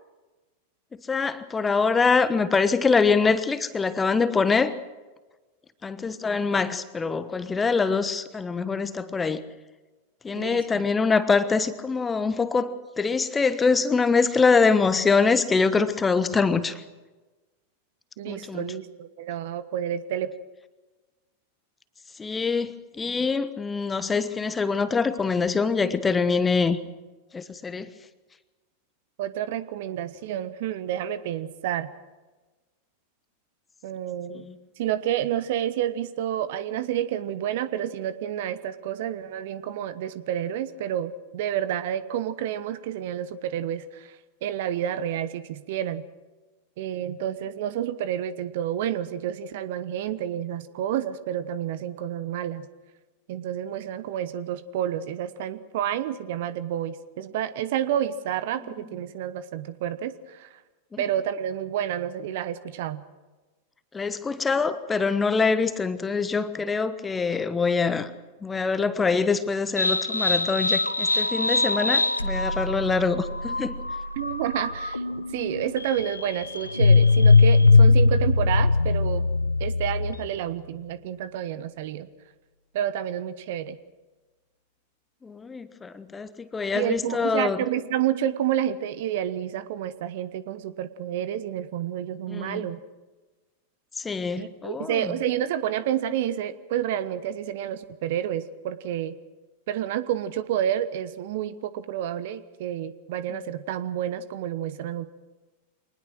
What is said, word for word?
Esa por ahora me parece que la vi en Netflix, que la acaban de poner. Antes estaba en Max, pero cualquiera de las dos a lo mejor está por ahí. Tiene también una parte así como un poco triste, entonces una mezcla de emociones que yo creo que te va a gustar mucho. Mucho, Listo, mucho. listo. Me la voy a poner en tele. Sí, y mm, no sé si tienes alguna otra recomendación ya que termine esa serie. Otra recomendación, hmm, déjame pensar. Mm, Sí. sino que no sé si has visto, hay una serie que es muy buena, pero si no tiene nada de estas cosas, es más bien como de superhéroes, pero de verdad, de cómo creemos que serían los superhéroes en la vida real si existieran. Eh, entonces no son superhéroes del todo buenos, ellos sí salvan gente y esas cosas, pero también hacen cosas malas. Entonces muestran como esos dos polos. Esa está en Prime y se llama The Boys. Es, ba- es algo bizarra porque tiene escenas bastante fuertes, pero también es muy buena, no sé si la has escuchado. La he escuchado, pero no la he visto, entonces yo creo que voy a, voy a verla por ahí después de hacer el otro maratón, ya que este fin de semana voy a agarrarlo largo. Sí, esta también es buena, estuvo chévere, sino que son cinco temporadas, pero este año sale la última, la quinta todavía no ha salido, pero también es muy chévere. Uy, fantástico. ¿Y Y has el cómo- o sea, te visto? muestra mucho el cómo la gente idealiza como esta gente con superpoderes y en el fondo ellos son malos. Mm, sí. Dice, o Oh, sea, y uno se pone a pensar y dice, pues realmente así serían los superhéroes, porque personas con mucho poder es muy poco probable que vayan a ser tan buenas como lo muestran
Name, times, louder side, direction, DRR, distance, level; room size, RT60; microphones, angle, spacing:
voice 1, 0.9-4.7 5.8-9.4 10.2-16.8 18.3-18.7 22.2-26.8 27.3-27.9 34.3-34.6 60.9-61.0 63.9-68.1 68.4-73.8 85.2-87.6 92.3-92.7 93.9-95.2 103.3-103.4, left 4 dB, 15° left, 13 dB, 1.2 m, -24 dB
voice 2, 18.2-20.3 29.2-31.9 33.8-34.5 34.8-46.0 46.8-52.7 53.3-60.6 61.0-63.0 74.2-75.0 75.3-79.3 79.6-82.1 82.7-83.8 86.7-92.8 94.4-99.2 99.7-105.1, right 10 dB, 55° right, 15 dB, 1.1 m, -29 dB
sound 1, 69.8-80.4, left 3 dB, 85° left, 0.9 m, -21 dB
24.5 x 19.5 x 6.2 m, 1.2 s
figure-of-eight pair, 90°, 0 cm